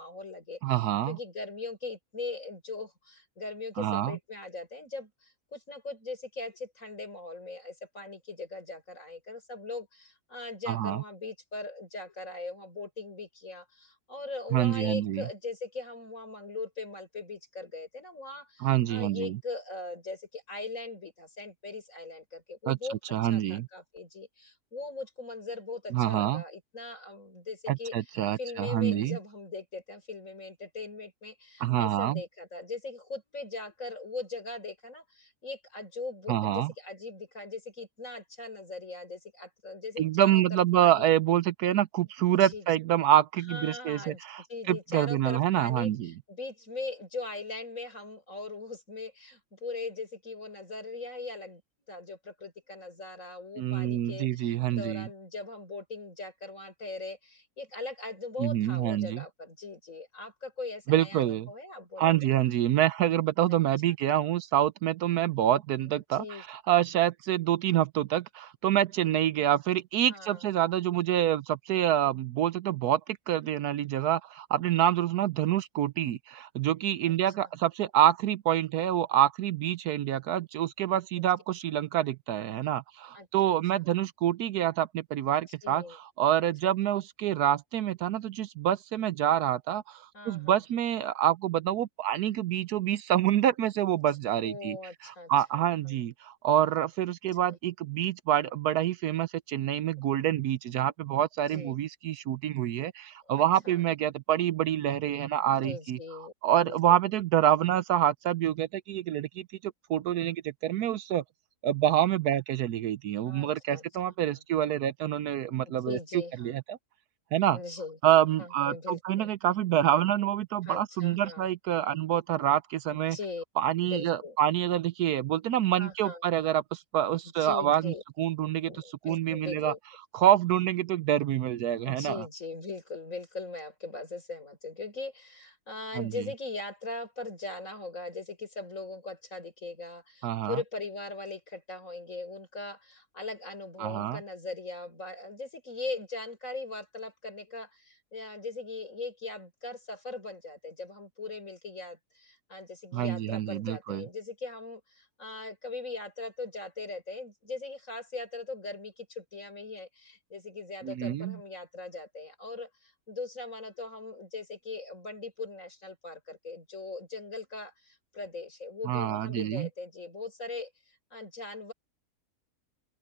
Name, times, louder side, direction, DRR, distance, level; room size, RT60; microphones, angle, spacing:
voice 1, 0.0-41.1 42.4-42.6 43.5-51.6 51.9-62.3 63.5-63.6 63.9-64.0 66.1-66.4 70.1-70.4 77.0-77.1 81.2-81.3 83.1-83.6 85.6-86.0 86.6-86.7 90.1-90.6 94.4-96.1 97.5-97.6 101.5-101.7 103.3-103.8 105.6-106.3 106.6-107.0 113.3-113.8 114.2-114.4 115.9-116.6 117.5-118.0 118.4-119.3 120.7-121.5 123.1-123.4 123.8-124.4 125.8-126.2 127.4-128.0 128.7-129.8 131.8-170.7 171.1-171.7, left 3 dB, 50° left, 6.6 m, -40 dB
voice 2, 0.6-1.2 3.8-4.2 10.7-11.0 14.5-15.2 18.6-19.4 22.7-23.7 25.9-26.4 27.7-29.2 31.6-32.2 36.3-36.7 40.0-46.1 53.6-55.1 58.4-59.2 60.9-61.5 62.0-85.8 86.2-94.8 95.0-106.0 106.4-111.2 111.6-116.8 117.3-117.6 118.0-123.2 123.6-129.7 130.1-132.2 135.9-136.1 140.2-140.6 143.8-144.2 152.9-154.0 160.8-161.4 168.9-169.7, right 11 dB, 75° right, 1.1 m, -27 dB
open air
omnidirectional pair, 1.7 m